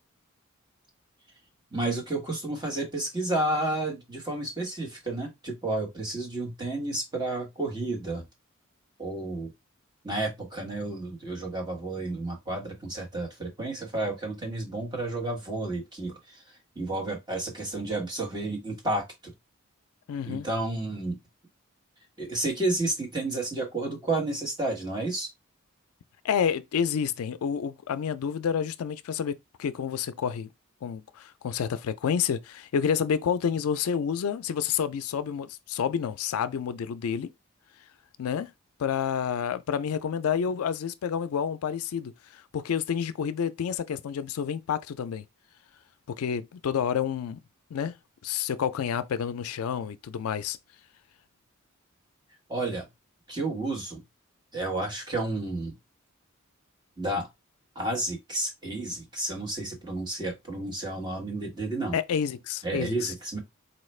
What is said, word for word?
Mas o que eu costumo fazer é pesquisar de forma específica, né? Tipo, ó, eu preciso de um tênis para corrida. Ou na época, né, eu, eu jogava vôlei numa quadra com certa frequência. Eu falei, ah, eu quero um tênis bom para jogar vôlei, que envolve a- essa questão de absorver impacto. Uhum. Então, eu sei que existem tênis assim de acordo com a necessidade, não é isso? É, existem. O, o- a minha dúvida era justamente para saber, porque como você corre com, com certa frequência, eu queria saber qual tênis você usa, se você sobe, sobe, o mo- sobe não, sabe o modelo dele, né? Pra, pra me recomendar e eu, às vezes, pegar um igual, um parecido. Porque os tênis de corrida têm essa questão de absorver impacto também. Porque toda hora é um, né? Seu calcanhar pegando no chão e tudo mais. Olha, o que eu uso, eu acho que é um da ASICS, ASICS, eu não sei se pronuncia, pronunciar o nome de- dele, É não. ASICS, É ASICS. ASICS,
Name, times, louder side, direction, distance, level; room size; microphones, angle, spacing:
voice 1, 1.7-8.2 9.0-9.5 10.0-16.4 16.7-19.0 20.3-21.2 22.2-25.3 52.5-52.8 53.3-54.0 54.5-55.7 57.0-57.3 57.7-61.9 62.6-63.4, right 2 dB, 20° right, 1.1 m, -31 dB
voice 2, 20.1-20.5 26.2-30.5 30.8-37.3 38.2-38.5 38.8-45.2 46.1-47.4 47.7-47.9 48.2-50.6 61.9-63.1, left 7 dB, 85° left, 0.4 m, -29 dB
4.2 x 2.4 x 3.1 m
head